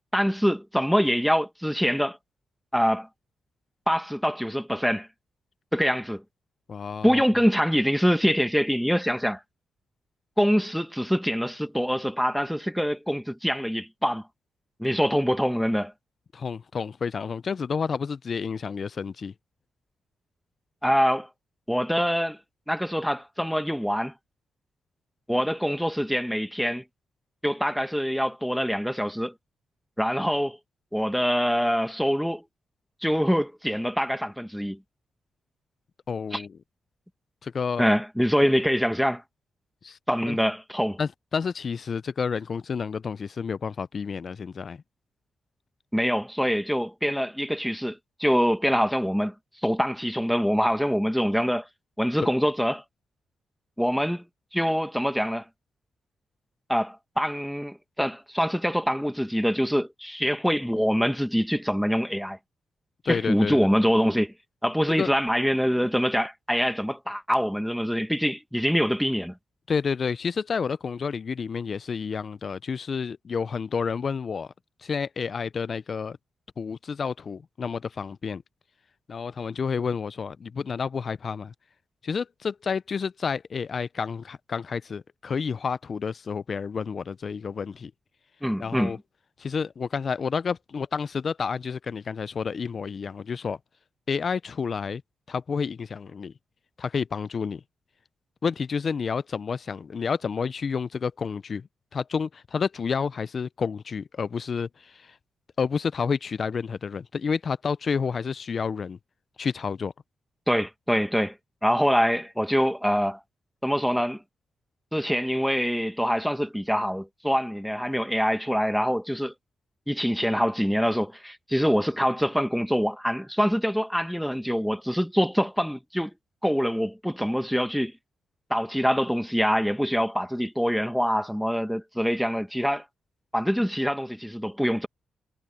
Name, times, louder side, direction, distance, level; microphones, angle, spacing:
voice 1, 0.1-2.2 2.7-3.1 3.9-5.1 5.7-6.2 7.0-9.4 10.4-14.2 14.8-15.9 20.8-21.3 21.7-22.4 22.7-24.1 25.3-26.8 27.4-29.3 30.0-30.6 30.9-32.4 33.0-34.8 36.3-36.4 37.8-39.2 40.1-41.0 45.9-49.3 49.6-51.7 52.0-52.8 53.8-54.2 54.5-55.4 56.7-62.4 63.0-64.3 64.6-69.3 88.4-88.9 110.5-111.3 111.6-113.2 113.6-114.2 114.9-119.3 119.9-126.1 126.4-127.9 128.5-132.8 133.3-134.9, equal, ahead, 1.5 m, -25 dB
voice 2, 6.7-7.2 16.3-19.3 36.1-36.6 37.4-37.8 39.8-40.0 40.3-40.4 41.0-44.8 63.1-63.7 64.9-65.1 69.7-74.5 74.8-76.2 76.6-78.4 79.1-81.5 82.0-87.9 88.6-89.0 89.4-93.6 94.1-95.0 95.3-96.3 96.8-97.6 98.4-105.2 105.6-109.0 109.4-109.9, left 5 dB, 50° left, 0.4 m, -30 dB
cardioid pair, 70°, 0 cm